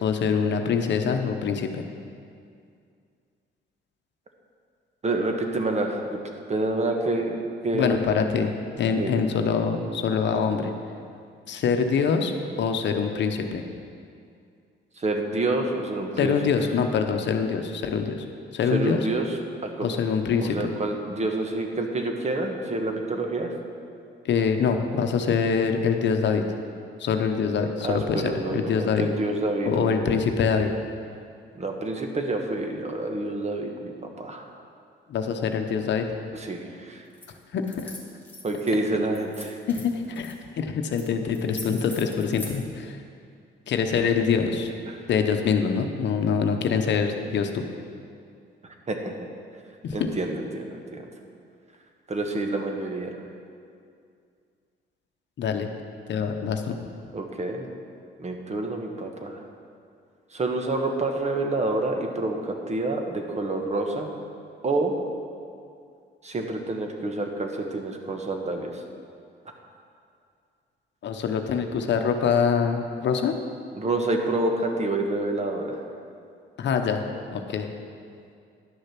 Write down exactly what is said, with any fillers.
o ser una princesa o príncipe. Re- repítemela, repítemela que, Bueno, que, para ti, en, sí. en solo, solo a hombre, ¿ser Dios o ser un príncipe? ¿Ser Dios o ser un Ser un Dios, príncipe? no, perdón, ser un Dios, ser un Dios. ¿Ser un ¿Ser un Dios Dios? ¿A o co- ser un O sea, príncipe? ¿cuál Dios es el que el que yo quiera? ¿Si es la mitología? Eh, no, vas a ser el Dios David, solo el Dios David, Ah, solo puede espera, ser no, el Dios no, David Dios, Dios David. o el príncipe David. No, príncipe ya fui, ahora Dios David, mi papá. Vas a ser el Dios David. Sí. Hoy, ¿qué dice la gente? El setenta y tres punto tres por ciento quiere ser el Dios de ellos mismos, ¿no? No, no, no quieren ser Dios tú. Entiendo, entiendo, entiendo. Pero sí, la mayoría. Dale, te va- vas tú. Ok. Mi turno, mi papá. Solo usa ropa reveladora y provocativa de color rosa o siempre tener que usar calcetines con sandalias. ¿O solo tener que usar ropa rosa? Rosa y provocativa y reveladora. Ah, ya, ok.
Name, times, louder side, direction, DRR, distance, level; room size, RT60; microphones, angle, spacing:
voice 1, 0.0-1.8 7.7-8.5 8.8-10.7 11.5-12.3 12.6-13.6 16.2-18.2 18.5-19.1 19.8-20.7 24.2-26.4 27.0-29.1 29.6-30.7 35.1-36.1 37.5-37.9 39.7-43.0 43.7-44.7 45.1-47.6 49.8-50.0 55.4-55.7 56.1-56.8 71.0-73.3 76.6-77.7, left 6 dB, 65° left, 5 dB, 0.8 m, -24 dB
voice 2, 5.0-6.0 6.5-8.0 9.0-9.1 15.0-16.4 18.7-19.4 19.6-19.9 20.4-23.5 27.8-30.1 31.5-33.9 34.2-34.5 36.5-37.0 38.4-39.6 44.0-44.1 44.9-45.0 48.9-49.0 49.9-51.1 52.1-53.1 57.1-57.6 58.2-59.4 60.3-64.1 64.6-64.9 66.2-68.7 73.7-75.7, right 2 dB, 35° right, 3 dB, 1.3 m, -28 dB
Dog leash, 37.1-37.3 37.6-38.8 39.1-40.3 40.9-41.1 41.3-42.6, left 2 dB, 10° left, 2.0 m, -41 dB
11.0 x 6.5 x 5.9 m, 2.4 s
cardioid pair, 90°, 20 cm